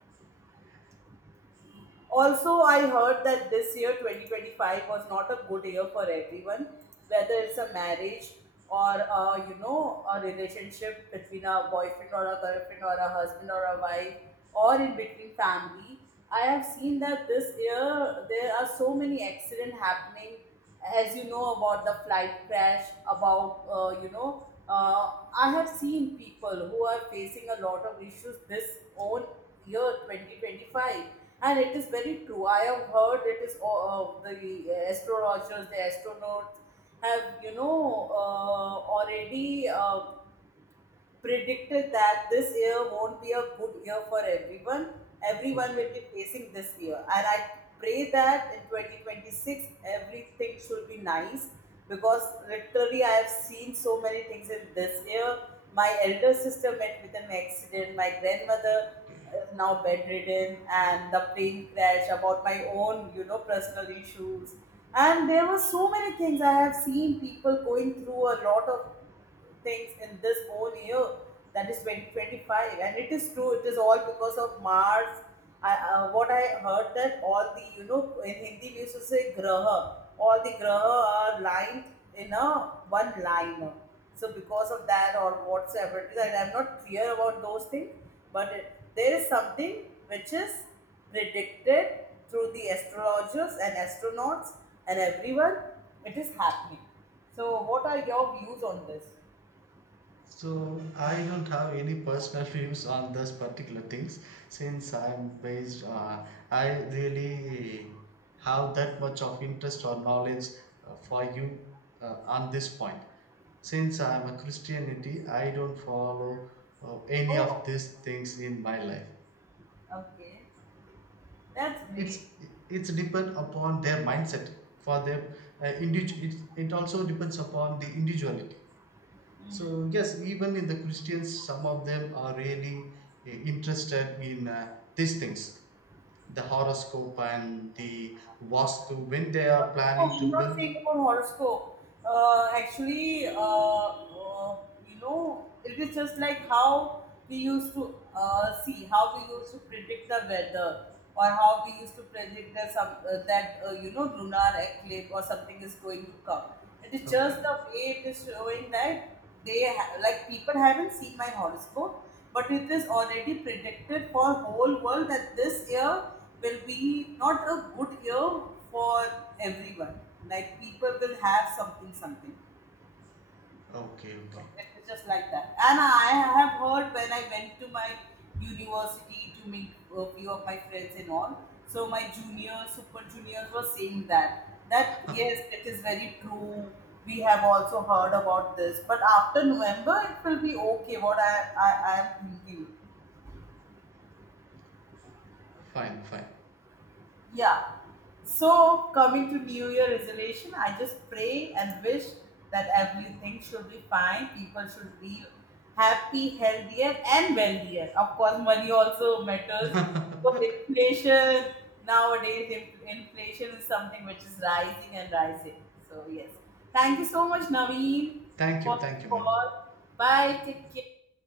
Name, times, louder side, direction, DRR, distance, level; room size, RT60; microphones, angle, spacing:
voice 1, 2.1-6.6 7.1-8.2 8.7-14.1 14.5-15.7 16.3-20.4 20.8-22.8 23.1-24.3 24.7-28.6 29.0-29.2 29.7-31.0 31.4-36.4 37.0-40.0 41.2-44.9 45.2-47.5 47.8-49.2 49.5-49.6 49.8-51.4 51.9-55.4 55.7-57.5 57.7-58.9 59.3-64.5 64.9-68.8 69.6-71.1 71.5-75.1 75.6-79.8 80.2-81.8 82.1-83.7 84.2-87.9 88.3-88.6 89.0-89.8 90.1-90.5 91.1-91.9 92.3-94.4 94.9-95.6 96.0-96.6 97.4-99.0 117.3-117.6 119.9-120.3 121.6-122.1 129.4-129.7 140.0-141.6 142.0-144.5 144.9-146.9 147.3-149.4 149.7-150.8 151.2-151.9 152.1-156.0 156.3-156.4 156.9-159.0 159.5-161.9 162.3-166.0 166.4-168.5 168.7-169.9 170.2-172.3 174.4-174.5 174.9-178.0 178.3-181.4 181.7-182.7 182.9-184.3 184.7-186.7 187.1-192.7 197.3-197.7 198.4-202.1 202.5-205.3 205.8-209.7 210.2-211.5 211.9-215.5 215.9-216.3 216.7-218.1 218.7-218.8 219.1-219.5 220.0-220.8, right 2 dB, 15° right, 4 dB, 0.3 m, -28 dB
voice 2, 45.5-45.9 59.1-59.2 100.4-108.0 108.4-111.6 112.0-113.0 113.6-116.4 116.8-119.0 122.0-124.5 124.8-128.5 129.5-132.9 133.2-135.5 136.3-140.7 157.1-157.4 173.7-174.5 185.1-185.2 195.7-196.3 209.6-210.5 218.4-219.3, right 3 dB, 60° right, 6 dB, 0.7 m, -32 dB
7.8 x 5.8 x 3.2 m, 0.77 s
head